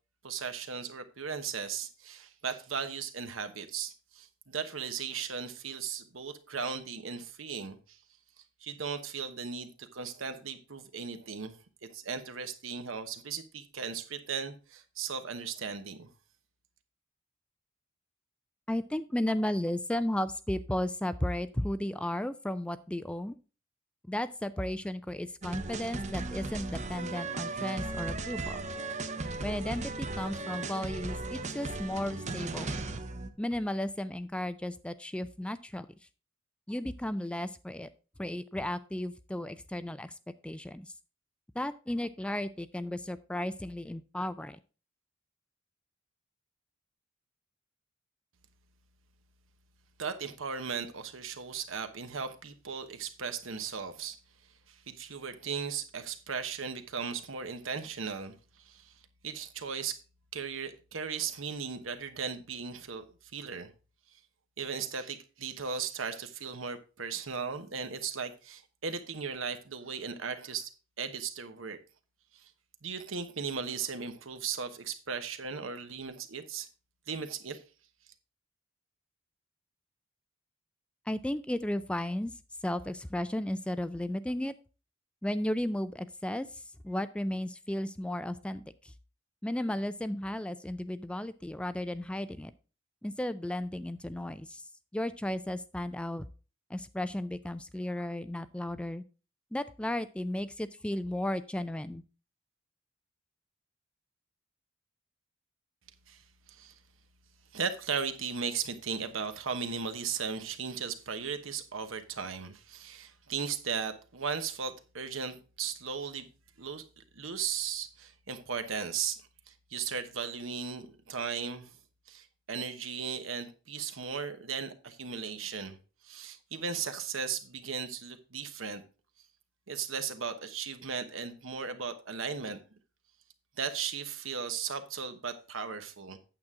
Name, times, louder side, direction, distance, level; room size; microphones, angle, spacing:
voice 1, 0.2-8.0 8.6-11.6 11.8-16.1 50.0-54.2 54.7-58.3 58.6-58.9 59.2-60.0 60.3-63.0 63.3-63.7 64.6-70.7 71.0-71.8 72.3-72.5 72.8-76.7 77.1-77.6 106.1-106.2 106.5-106.7 107.5-116.3 116.6-116.8 117.1-119.2 119.5-121.7 122.1-125.8 126.0-128.8 129.7-132.6 133.6-136.2, right 6 dB, 75° right, 1.1 m, -37 dB
voice 2, 18.7-23.3 24.1-28.6 29.4-32.7 33.4-35.9 36.7-37.9 38.2-40.1 40.4-40.9 41.6-44.6 81.1-82.3 82.6-84.5 85.2-88.6 89.4-92.5 93.0-94.6 94.9-96.3 96.7-99.0 99.5-102.0, left 1 dB, 5° left, 0.3 m, -34 dB
sound 1, 25.4-33.3, right 3 dB, 35° right, 0.8 m, -36 dB
8.9 x 7.4 x 3.6 m
head